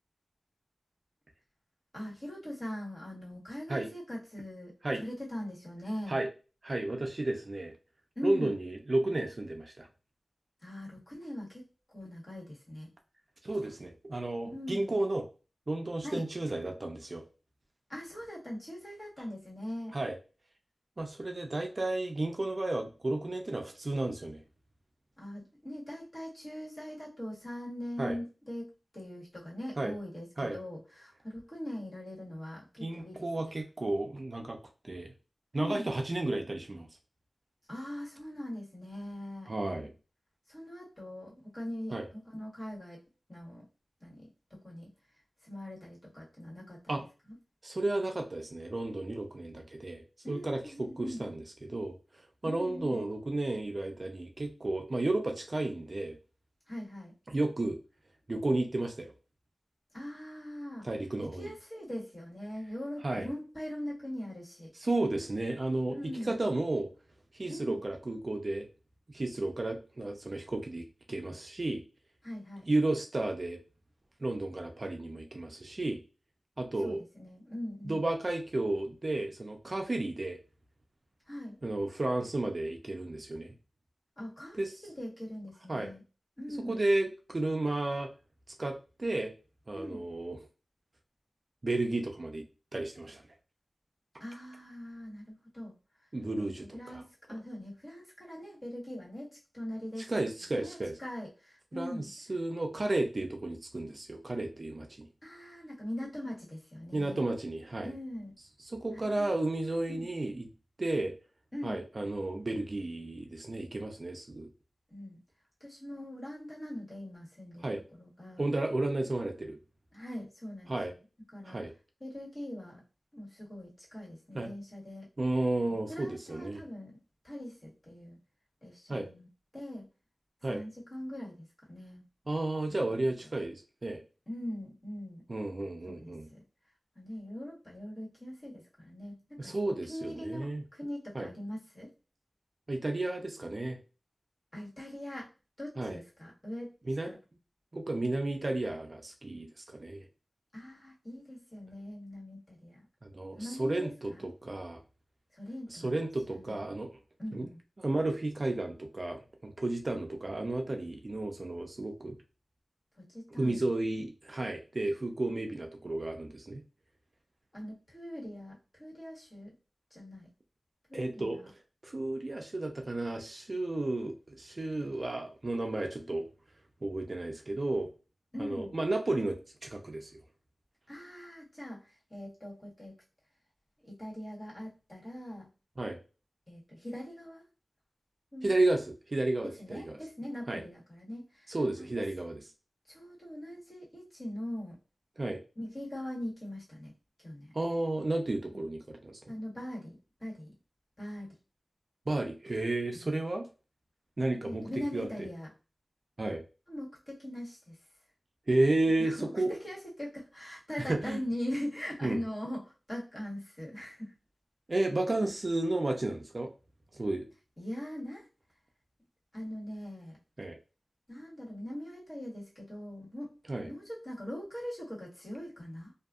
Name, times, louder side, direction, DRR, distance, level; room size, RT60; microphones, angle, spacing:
voice 1, 1.9-6.2 8.1-8.6 10.6-12.9 14.4-14.9 16.0-16.2 17.9-19.9 25.2-33.5 35.6-35.9 37.7-39.5 40.5-43.0 43.3-43.7 44.0-44.9 45.4-46.9 47.3-47.4 50.2-51.2 52.4-53.1 56.7-57.1 59.9-60.9 61.2-64.7 65.9-66.4 67.5-67.8 72.2-72.7 76.8-78.1 81.3-81.6 84.2-86.0 86.4-86.8 89.7-90.0 94.2-95.7 96.4-100.1 100.5-102.1 105.2-107.3 107.8-108.3 109.0-109.4 109.9-110.1 111.5-111.8 114.9-115.2 115.6-117.7 118.0-118.4 119.9-120.8 121.3-121.6 122.0-122.8 123.1-125.1 125.9-127.0 127.2-128.2 128.6-129.3 129.5-129.9 130.5-132.0 132.7-132.9 134.3-135.2 135.8-136.4 136.9-139.5 139.9-141.9 144.5-145.3 145.6-146.7 147.0-147.2 150.5-152.9 153.3-154.3 155.3-155.9 156.3-156.6 157.2-157.6 163.0-163.6 167.5-169.6 169.9-170.3 170.9-171.5 176.0-176.1 178.3-178.8 180.9-182.9 183.8-185.5 186.5-187.4 188.3-188.5 189.6-191.9 192.8-194.8 195.5-196.9 197.2-197.5 198.5-198.6 199.3-200.5 201.0-201.3 202.9-203.1 204.4-205.5 206.7-207.8 209.0-214.1 217.6-218.3 219.3-220.2 221.1-223.3 223.6-225.9, left 1 dB, 40° left, -6 dB, 1.5 m, -41 dB
voice 2, 6.6-7.7 8.2-9.9 13.4-15.2 15.7-17.2 19.9-20.2 21.0-24.4 28.0-28.2 29.8-29.9 30.4-30.6 32.8-34.6 34.8-35.1 35.5-36.9 39.5-39.9 41.9-42.1 46.9-47.0 47.6-50.0 50.3-56.2 57.3-57.8 58.3-59.1 60.8-61.5 63.0-63.3 64.8-66.0 66.3-66.9 67.3-68.7 69.1-71.8 72.6-73.6 74.2-76.0 76.6-77.0 77.8-80.4 81.6-83.5 84.6-84.7 85.7-85.9 86.7-88.1 88.6-89.3 89.7-90.4 91.6-92.4 92.7-93.2 96.1-97.0 100.1-100.9 101.7-102.0 102.3-105.1 106.9-107.9 108.7-110.5 110.8-111.1 111.6-114.5 117.6-117.8 118.4-119.6 120.7-120.9 121.5-121.7 124.3-124.5 125.2-126.6 128.9-129.1 130.4-130.6 132.3-134.0 135.3-136.3 139.4-140.6 141.1-141.3 142.7-143.8 145.8-146.0 146.9-147.1 147.7-150.1 153.0-154.8 155.7-156.9 157.3-157.5 157.8-162.2 163.4-166.6 170.9-171.4 171.8-176.3 176.8-177.9 178.4-180.1 185.8-186.0 188.4-190.0 190.5-190.6 191.5-192.4 195.2-195.4 197.5-199.2 202.1-203.5 204.2-204.7 204.9-205.3 206.2-206.4 208.5-209.5 210.9-211.2 212.0-212.2 214.7-216.5 216.9-217.3 220.4-220.6 223.5-223.7, right 2 dB, 55° right, 4 dB, 0.5 m, -32 dB
2.6 x 2.6 x 2.4 m, 0.32 s
wide cardioid pair, 60°, 0 cm